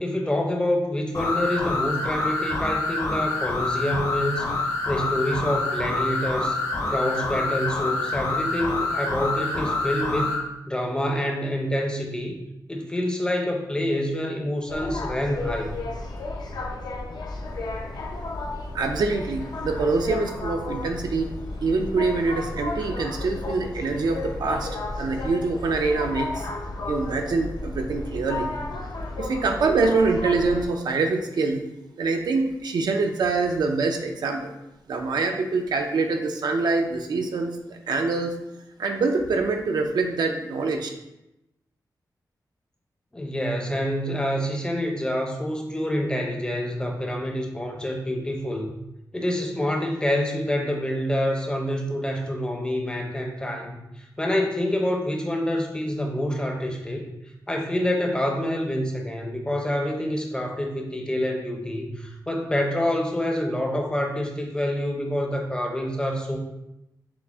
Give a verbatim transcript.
If we talk about which wonder is the most dramatic, I think the Colosseum wins. The stories of gladiators, crowds, battle shows, everything about it is filled with drama and intensity. It feels like a place where emotions ran high. Absolutely. The Colosseum is full of intensity. Even today, when it is empty, you can still feel the energy of the past, and the huge open arena makes you imagine everything clearly. If we compare based on intelligence or scientific skill, then I think Chichen Itza is the best example. The Maya people calculated the sunlight, the seasons, the angles, and built the pyramid to reflect that knowledge. Yes, and uh, Chichen Itza shows pure intelligence. The pyramid is not just beautiful, it is smart. It tells you that the builders understood astronomy, math, and time. When I think about which wonders feels the most artistic, I feel that the Taj Mahal wins again because everything is crafted with detail and beauty. But Petra also has a lot of artistic value because the carvings are so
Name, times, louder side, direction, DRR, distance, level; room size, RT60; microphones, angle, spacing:
voice 1, 0.0-4.5 4.9-6.6 6.9-12.4 12.7-15.7 43.1-48.7 49.1-57.1 57.5-66.4, left 1 dB, 10° left, 2 dB, 0.5 m, -27 dB
sound 1, 1.1-10.4, left 2 dB, 50° left, 0.9 m, -27 dB
sound 2, 14.7-30.7, left 2 dB, 70° left, 0.5 m, -33 dB
voice 2, 18.7-21.3 21.6-24.7 25.0-26.5 26.9-28.5 29.2-31.6 32.0-34.5 34.9-38.4 38.8-40.9, right 3 dB, 75° right, 4 dB, 0.5 m, -25 dB
5.9 x 2.0 x 3.5 m, 0.90 s
wide cardioid pair, 155°, 7 cm